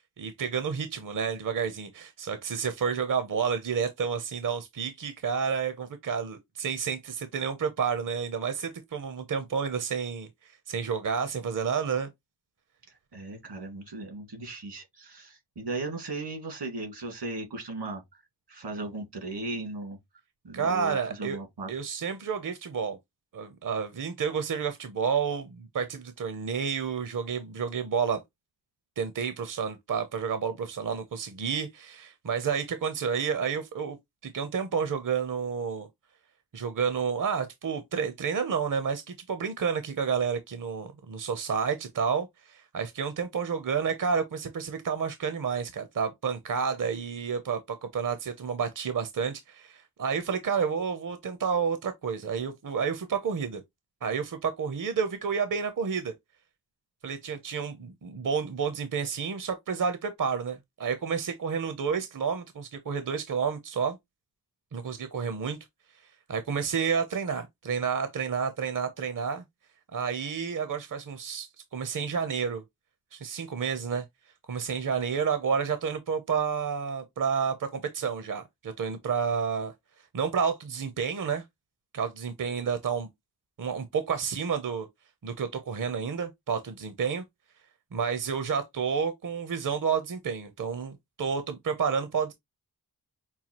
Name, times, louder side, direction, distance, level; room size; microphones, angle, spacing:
voice 1, 0.2-10.3 10.7-12.1 20.5-21.4 21.7-23.0 23.3-28.2 29.0-34.0 34.2-35.9 36.5-53.6 54.0-56.1 57.0-64.0 64.7-65.6 66.3-69.4 69.9-72.6 73.1-74.0 74.5-79.7 80.1-81.4 81.9-83.1 83.6-84.9 85.2-87.2 87.9-92.3, right 6 dB, 50° right, 0.7 m, -30 dB
voice 2, 12.9-18.2 18.5-20.0 20.4-21.7, right 2 dB, 80° right, 1.9 m, -37 dB
5.6 x 2.3 x 2.9 m
wide cardioid pair, 60°, 40 cm